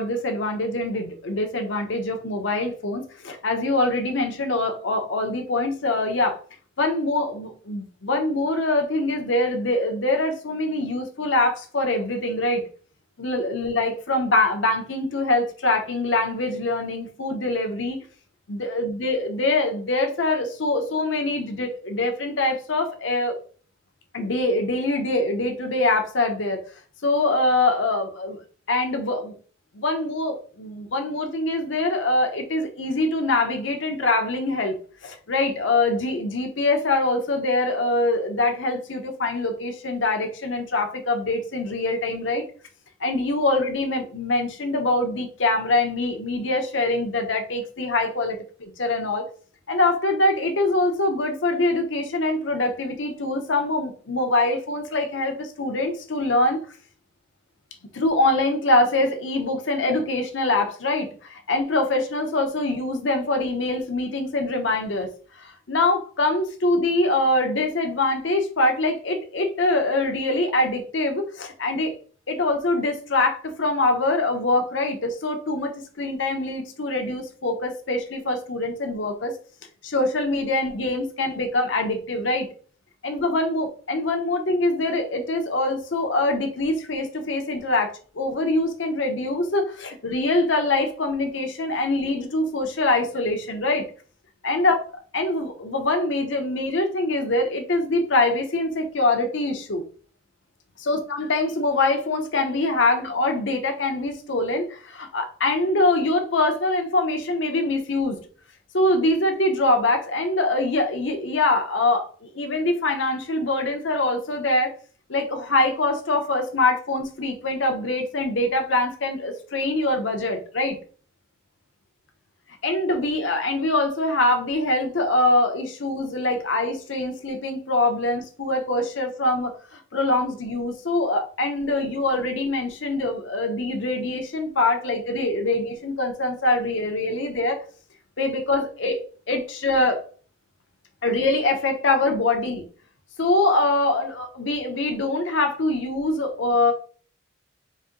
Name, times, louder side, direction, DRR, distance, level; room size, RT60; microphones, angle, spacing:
voice 1, 0.0-6.3 6.8-12.6 13.2-18.0 18.5-23.3 24.1-26.6 27.0-28.4 28.7-29.3 29.7-34.7 35.0-42.4 43.0-49.2 49.7-56.6 57.9-65.1 65.4-71.9 72.3-75.7 76.0-79.3 79.8-82.5 83.0-87.9 88.2-93.8 94.4-94.8 95.1-99.8 100.9-108.2 108.7-114.7 115.1-120.8 122.6-137.6 138.2-139.0 139.3-140.0 141.0-142.6 143.2-146.7, left 2 dB, 65° left, 5 dB, 0.9 m, -24 dB
4.2 x 2.7 x 3.8 m, 0.42 s
head